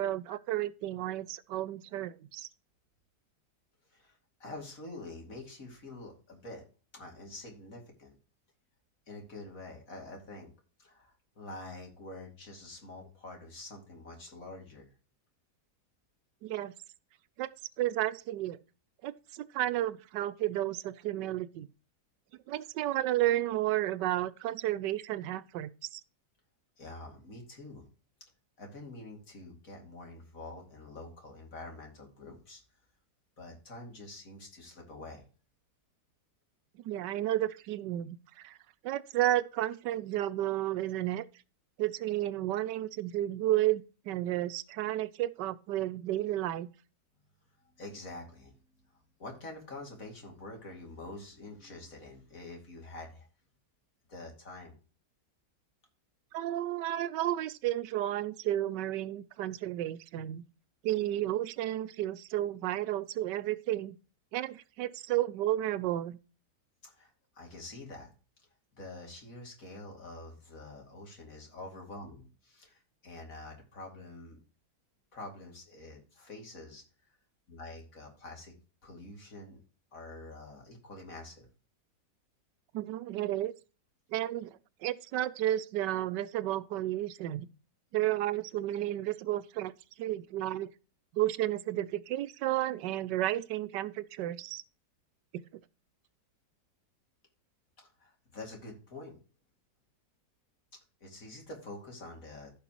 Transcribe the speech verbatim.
world operating on its own terms. Absolutely. It makes you feel a bit uh, insignificant in a good way, I, I think. Like we're just a small part of something much larger. Yes, that's precisely it. It's a kind of healthy dose of humility. It makes me want to learn more about conservation efforts. Yeah, me too. I've been meaning to get more involved in local environmental groups, but time just seems to slip away. Yeah, I know the feeling. That's a constant juggle, isn't it? Between wanting to do good and just trying to keep up with daily life. Exactly. What kind of conservation work are you most interested in if you had the time? Um, I've always been drawn to marine conservation. The ocean feels so vital to everything, and it's so vulnerable. I can see that. The sheer scale of the ocean is overwhelming, and uh, the problem problems it faces, like uh, plastic pollution, are uh, equally massive. Mhm, it is. And it's not just the visible pollution. There are so many invisible threats too, like ocean acidification and rising temperatures. That's a good point. It's easy to focus on the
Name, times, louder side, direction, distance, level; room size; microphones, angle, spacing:
voice 1, 0.0-2.5 16.4-16.7 17.4-17.5 17.8-18.6 19.0-21.7 22.5-26.0 36.8-38.6 38.8-41.2 41.8-46.7 56.3-60.4 60.8-64.0 64.3-66.2 82.7-83.5 84.1-87.5 87.9-89.7 90.0-90.7 91.1-94.6, right 14 dB, 85° right, 1.2 m, -32 dB
voice 2, 3.9-6.6 6.9-8.2 9.1-10.5 10.8-14.9 26.8-27.9 28.6-32.6 33.4-35.2 47.8-48.5 48.9-53.3 54.1-54.8 66.8-68.1 68.7-74.4 75.1-77.1 77.5-78.5 78.8-79.6 79.9-81.5 97.8-99.2 101.0-102.5, left 2 dB, 50° left, 3.0 m, -47 dB
15.0 x 5.3 x 3.0 m
omnidirectional pair, 1.8 m